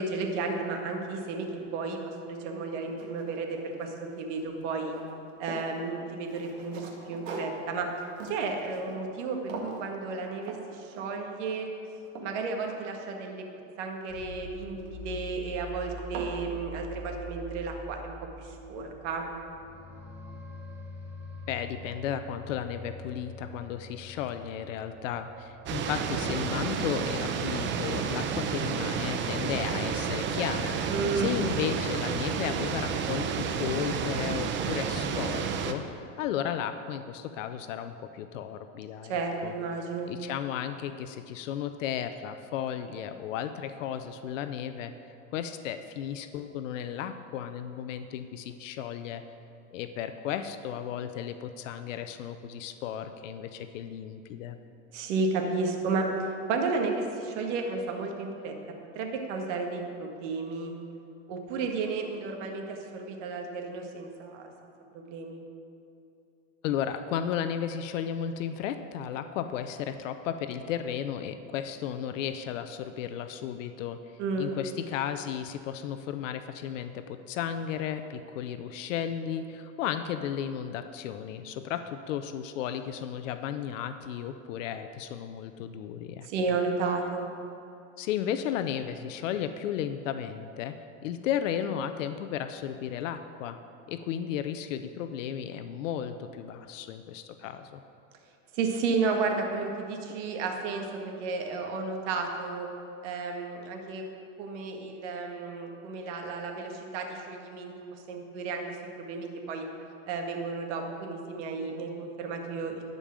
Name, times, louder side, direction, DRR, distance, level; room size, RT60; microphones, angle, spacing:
voice 1, 0.0-5.0 5.4-7.9 8.2-11.7 12.2-13.5 13.8-19.3 30.9-31.3 39.1-40.1 54.9-56.1 56.5-58.5 58.9-60.7 61.3-64.5 64.9-65.4 74.2-74.6 86.2-87.2 98.5-102.7 103.0-104.0 104.4-108.6 109.0-109.7 110.1-112.8, right 4 dB, 65° right, 2 dB, 1.9 m, -33 dB
sound 1, 2.1-2.2 2.6-4.1 4.4-5.7 6.2-9.2 9.5-9.8 10.4-10.6 10.9-11.3 11.7-13.3 14.8-15.2 15.6-15.7 16.0-16.4, right 3 dB, 80° right, 2.2 m, -42 dB
sound 2, 14.1-26.7, left 1 dB, 5° right, 2.3 m, -44 dB
voice 2, 21.5-30.8 31.2-35.8 36.2-39.2 39.4-39.5 40.1-44.9 45.3-49.2 49.7-54.6 66.6-74.0 74.4-86.3 88.0-90.8 91.0-93.6 93.9-97.8, left 9 dB, 75° left, 9 dB, 0.7 m, -34 dB
sound 3, 25.7-35.7, right 6 dB, 30° right, 0.7 m, -30 dB
12.5 x 5.4 x 8.6 m, 2.7 s
supercardioid pair, 130°, 38 cm